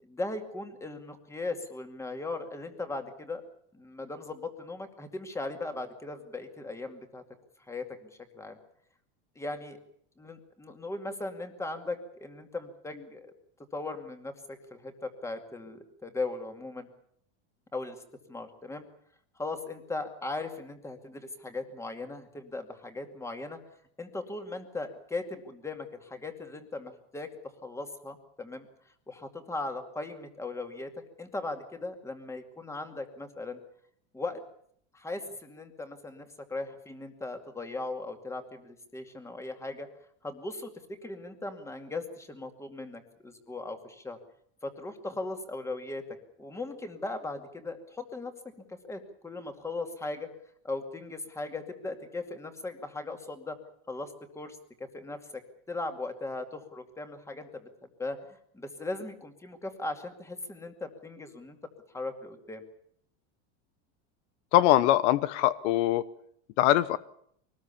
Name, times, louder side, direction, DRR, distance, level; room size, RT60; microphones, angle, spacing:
voice 1, 0.0-3.4 3.7-7.2 7.7-8.1 8.3-8.6 9.4-9.8 10.2-13.3 13.7-16.9 17.7-18.0 18.3-18.9 19.4-23.6 24.0-27.3 27.6-28.7 29.1-33.6 34.1-34.4 34.9-39.9 40.2-44.2 44.6-46.0 46.4-48.3 48.7-50.3 50.6-53.6 53.9-54.6 54.9-55.4 55.7-57.7 58.0-61.6 61.9-62.6, left 2 dB, 10° left, 7 dB, 2.3 m, -38 dB
voice 2, 64.5-66.0 66.6-67.0, left 14 dB, 70° left, 16 dB, 1.0 m, -22 dB
23.5 x 19.5 x 7.1 m, 0.66 s
supercardioid pair, 160°, 36 cm